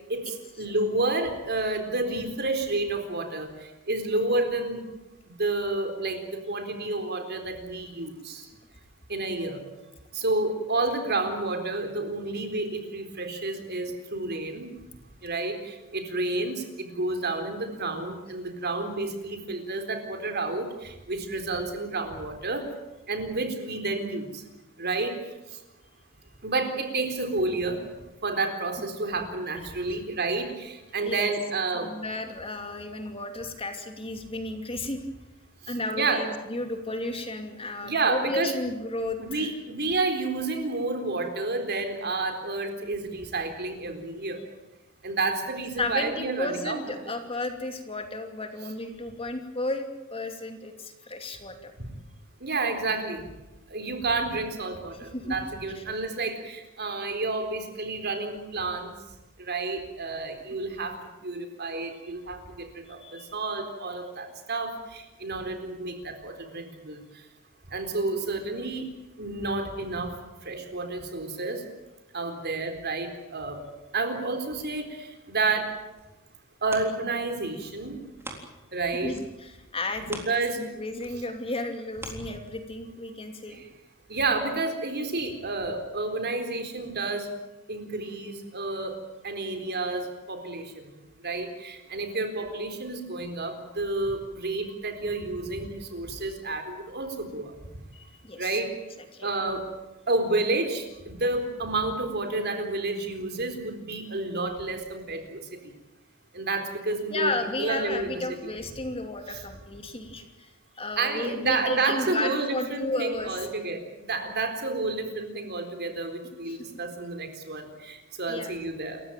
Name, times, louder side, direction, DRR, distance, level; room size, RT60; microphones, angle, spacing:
voice 1, 0.1-4.8 5.3-8.5 9.1-9.6 10.1-14.7 15.2-22.7 23.1-24.4 24.8-25.2 26.4-27.8 28.2-31.9 35.9-36.3 37.8-38.5 39.2-44.4 45.0-46.8 51.8-51.9 52.4-53.2 53.7-59.0 59.4-67.0 67.7-68.9 69.2-71.6 72.1-73.6 73.9-75.7 76.6-78.0 78.7-79.1 80.1-80.6 83.5-83.7 84.1-87.3 87.7-89.0 89.2-90.9 91.2-97.5 98.4-98.7 99.2-99.7 100.1-105.5 106.3-107.3 107.6-108.5 109.3-109.4 111.0-119.0, right 3 dB, 50° right, 6 dB, 4.0 m, -30 dB
voice 2, 31.0-31.3 31.7-35.0 35.7-39.5 45.8-51.7 55.1-55.3 55.7-55.8 62.9-63.3 79.0-83.6 97.9-98.6 99.0-99.3 107.1-113.5 116.5-116.6 118.3-118.5, left 2 dB, 25° left, 5 dB, 2.7 m, -33 dB
sound 1, 75.9-78.8 79.1-82.9 83.4-83.5, right 2 dB, 10° right, 3.7 m, -45 dB
28.5 x 15.0 x 9.2 m, 1.0 s
head